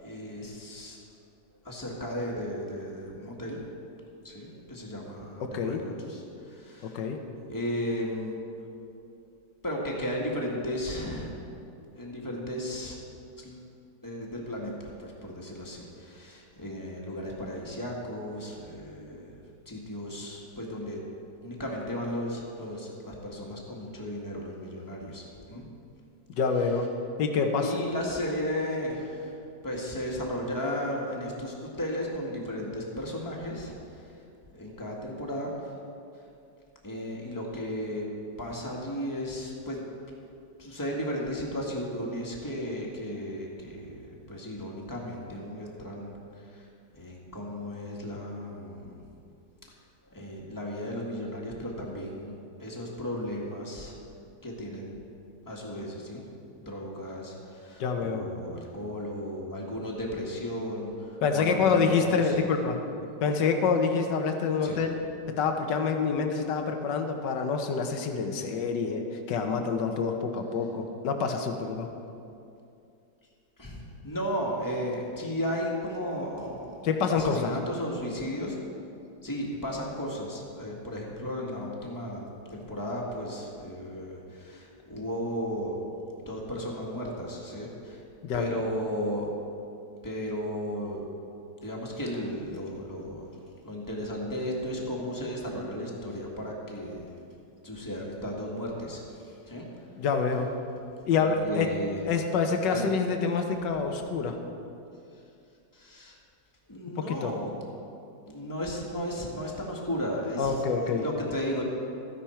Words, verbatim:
es acerca de, de, de un hotel, ¿sí? Que se llama okay. Noches. Ok. Eh, pero que queda en diferentes, en diferentes eh, del planeta, pues, por decirlo así. Eh, lugares paradisíacos, eh, sitios pues, donde únicamente van los, los, las personas con mucho dinero, los millonarios, ¿no? Ya veo. ¿Y qué pasa? Y la serie pues, se desarrolla en estos hoteles con diferentes personajes en cada temporada. Eh, y lo que pasa allí es, pues, suceden diferentes situaciones que, que, que pues, irónicamente muestran eh, cómo es la, eh, la vida de los millonarios, pero también esos problemas que tienen a su vez, ¿sí? Drogas, ya veo. O alcohol, o algunos depresión. Pensé que cuando dijiste, disculpa, pensé que cuando dijiste, hablaste de un hotel. Estaba, ya mi, mi mente se estaba preparando para, no sé, un asesino en serie que va matando a todos poco a poco. No pasa, supongo. No, eh, sí hay como... Sí pasan cosas. O suicidios, sí, pasan cosas. Eh, por ejemplo, en la última temporada, pues, eh, hubo dos personas muertas, ¿sí? Ya. Pero, pero, digamos que el, lo, lo interesante de esto es cómo se desarrolla la historia para que sucedan estas dos muertes, ¿sí? Ya veo. Y a ver, eh, es, es, parece que la serie es de temática oscura. Un poquito. No, no, es, no, es, no es tan oscura. Es ah, okay, okay. Lo que te digo.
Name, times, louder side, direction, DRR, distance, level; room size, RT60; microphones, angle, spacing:
voice 1, 0.0-1.0 1.6-3.6 4.2-7.1 7.5-8.7 9.6-11.3 11.9-13.0 13.4-13.6 14.0-21.0 21.4-25.7 27.6-29.4 29.6-34.1 34.5-35.7 36.8-38.1 38.4-39.9 40.6-46.7 46.9-49.0 50.0-54.0 54.4-55.0 55.4-56.2 56.6-62.4 63.0-63.1 64.6-64.8 73.6-76.9 77.1-78.6 79.2-85.8 86.2-88.0 88.3-89.3 90.0-91.1 91.6-93.3 93.6-97.1 97.6-99.7 101.2-102.0 102.7-102.9 105.1-105.2 105.7-106.2 106.7-107.5 108.3-111.6, equal, 10° left, -2 dB, 1.5 m, -35 dB
voice 2, 5.4-5.8 6.9-7.2 26.3-26.9 27.2-27.8 57.8-58.3 61.2-62.8 63.2-65.0 65.4-71.9 76.8-77.5 88.2-88.5 100.0-100.5 101.1-101.7 102.1-104.4 107.0-107.3 110.4-111.0, left 5 dB, 80° left, 5 dB, 1.6 m, -27 dB
13.5 x 10.5 x 4.4 m, 2.6 s
omnidirectional pair, 1.9 m